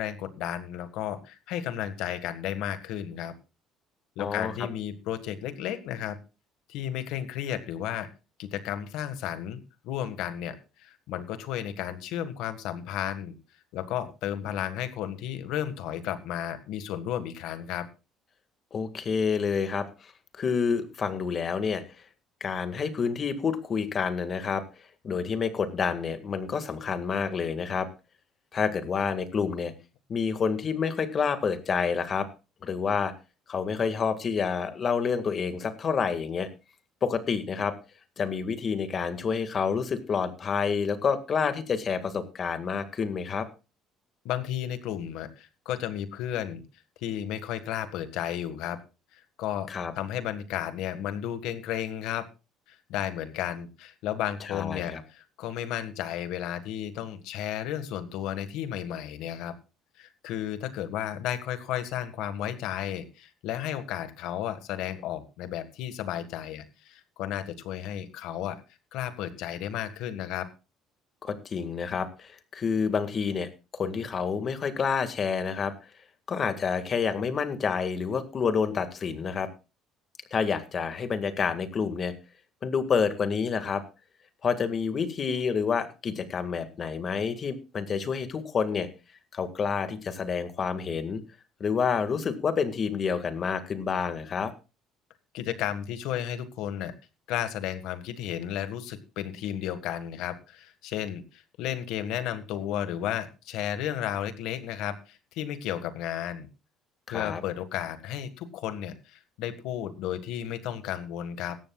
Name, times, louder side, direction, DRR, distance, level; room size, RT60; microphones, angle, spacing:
voice 1, 0.0-3.3 4.1-6.2 6.7-8.1 8.4-13.4 13.7-17.9 44.2-46.6 47.0-48.8 49.1-49.7 49.9-52.2 52.7-59.5 60.0-68.6 68.9-70.5 95.3-96.9 97.3-106.5 107.1-111.6, left 11 dB, 75° left, 10 dB, 1.7 m, -33 dB
voice 2, 4.2-4.5 18.7-21.8 22.4-24.6 25.0-27.9 28.5-29.7 30.1-32.3 32.6-33.1 33.5-36.5 37.0-37.7 38.2-43.5 49.7-49.9 54.4-55.0 71.2-75.7 76.3-79.5 80.3-82.1 82.6-83.8 84.4-88.9 89.3-91.2 91.6-94.5 107.1-107.4, left 6 dB, 40° left, 9 dB, 1.9 m, -28 dB
17.5 x 13.5 x 2.4 m, 0.31 s
cardioid pair, 115°, 0 cm